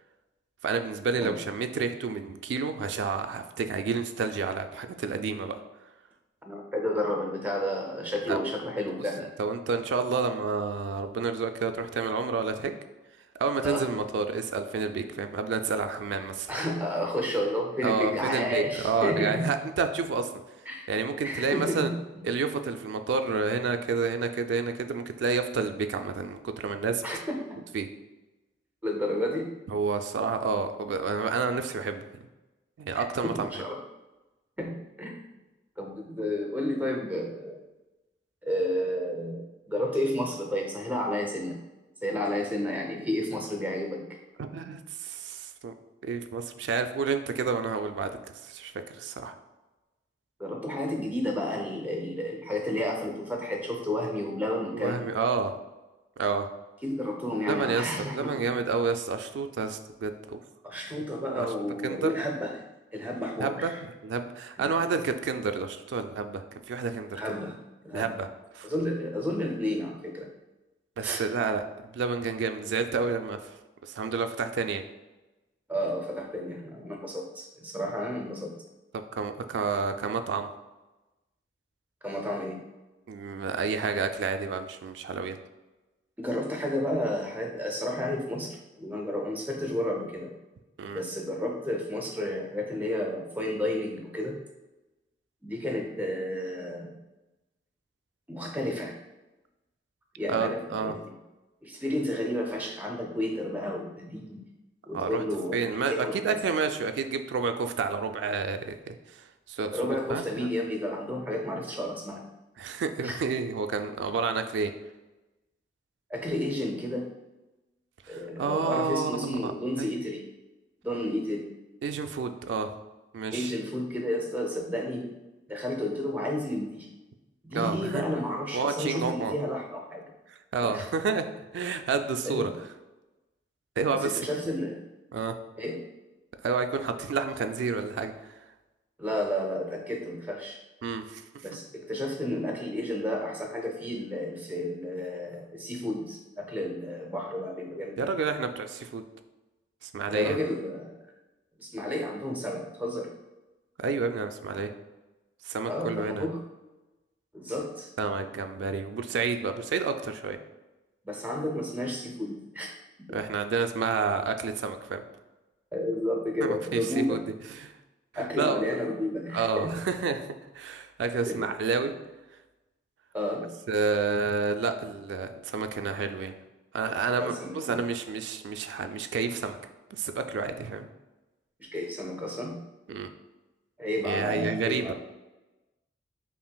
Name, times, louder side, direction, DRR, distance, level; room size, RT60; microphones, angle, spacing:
voice 1, 0.6-5.6 8.3-8.4 9.4-12.8 13.4-16.5 17.8-20.3 20.9-21.9 22.2-27.0 27.7-27.9 29.7-32.0 32.8-33.6 44.4-45.7 46.0-48.1 48.4-49.3 54.7-55.5 56.2-56.5 57.5-60.4 60.9-61.5 61.8-62.1 63.4-63.7 64.0-67.2 67.9-68.3 68.5-68.7 71.0-71.6 71.9-73.5 73.8-74.8 78.9-80.5 83.1-85.4 90.8-91.0 100.3-100.9 104.9-105.2 105.5-109.0 109.5-110.5 112.6-114.7 118.1-119.5 119.8-119.9 121.8-122.7 123.1-123.5 127.5-128.0 128.5-129.3 130.5-132.5 133.8-134.3 135.1-135.4 136.4-138.1 140.8-141.2 148.0-149.0 149.8-150.4 153.8-154.7 155.5-156.3 158.0-160.4 163.1-165.0 166.4-167.2 167.5-167.7 168.1-168.6 169.3-171.9 173.7-176.3 176.7-179.6 179.9-180.9 182.9-183.1 184.0-184.9, right 5 dB, 80° right, 8 dB, 0.3 m, -29 dB
voice 2, 6.5-9.3 13.6-13.8 16.5-19.5 20.7-20.9 21.2-21.9 27.0-27.6 28.8-29.6 32.9-33.8 34.6-35.2 35.8-37.6 38.4-41.6 42.0-44.1 50.4-55.1 56.8-58.5 60.6-62.5 62.9-63.8 64.6-64.9 67.1-68.1 68.6-70.3 71.0-71.2 75.7-78.6 82.0-82.6 86.2-90.3 90.9-94.4 95.4-97.0 98.3-99.0 100.2-101.1 101.6-104.4 104.9-106.4 109.7-112.2 113.0-113.2 116.1-117.1 118.1-120.2 120.8-121.5 123.3-125.1 125.5-126.9 127.4-130.1 130.6-130.8 132.2-132.5 133.9-134.8 135.6-135.8 139.0-140.6 141.4-148.2 150.1-151.0 151.6-153.1 155.7-156.4 157.3-157.9 161.0-162.7 163.1-163.2 165.7-167.2 168.2-169.8 171.3-171.4 173.1-173.5 177.1-177.8 181.6-182.6 183.8-184.9, left 1 dB, 10° right, 1 dB, 0.5 m, -31 dB
5.6 x 2.5 x 2.2 m, 1.1 s
head